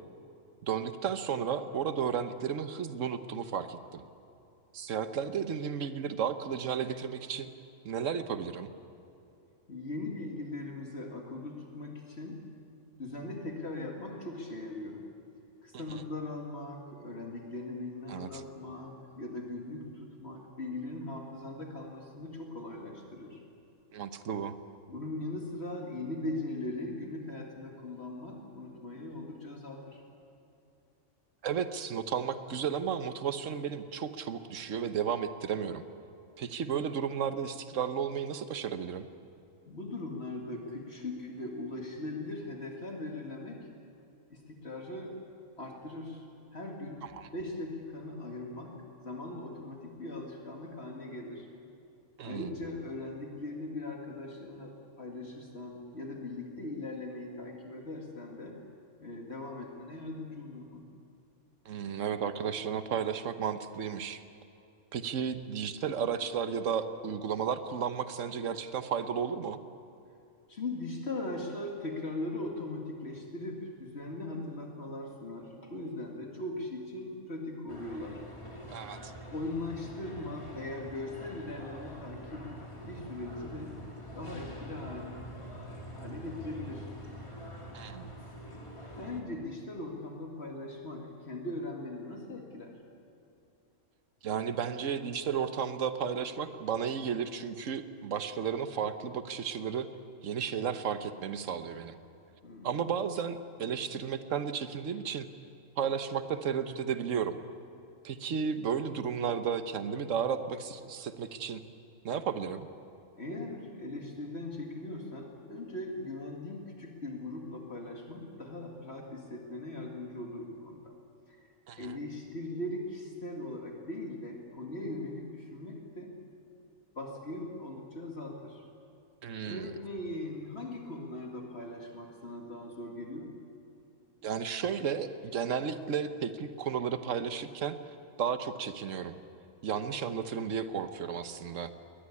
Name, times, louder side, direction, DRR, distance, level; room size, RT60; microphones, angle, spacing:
voice 1, 0.6-4.0 4.7-7.5 7.8-8.7 15.9-16.0 18.1-18.3 23.9-24.6 31.4-35.8 36.4-39.1 47.0-47.3 52.2-52.5 61.6-64.2 64.9-69.6 78.7-79.1 87.7-88.1 94.2-99.9 100.2-102.0 102.6-105.3 105.8-107.4 108.0-111.6 112.0-112.7 121.7-121.9 129.2-129.7 134.2-137.8 138.2-139.1 139.6-141.7, right 7 dB, 75° right, 10 dB, 1.4 m, -33 dB
voice 2, 9.7-12.4 13.0-15.0 15.6-23.4 24.9-30.0 39.7-43.7 44.3-45.2 45.6-46.3 46.5-51.5 52.2-58.6 59.0-60.8 70.5-78.2 79.3-83.8 84.1-85.2 85.6-86.9 89.0-92.8 102.4-102.8 113.2-120.9 121.3-121.5 121.8-126.1 127.0-128.6 129.4-133.3, left 2 dB, 55° left, 1 dB, 2.4 m, -40 dB
sound 1, 77.7-89.2, equal, 25° left, 2.6 m, -45 dB
21.5 x 19.5 x 9.8 m, 2.6 s
omnidirectional pair, 1.3 m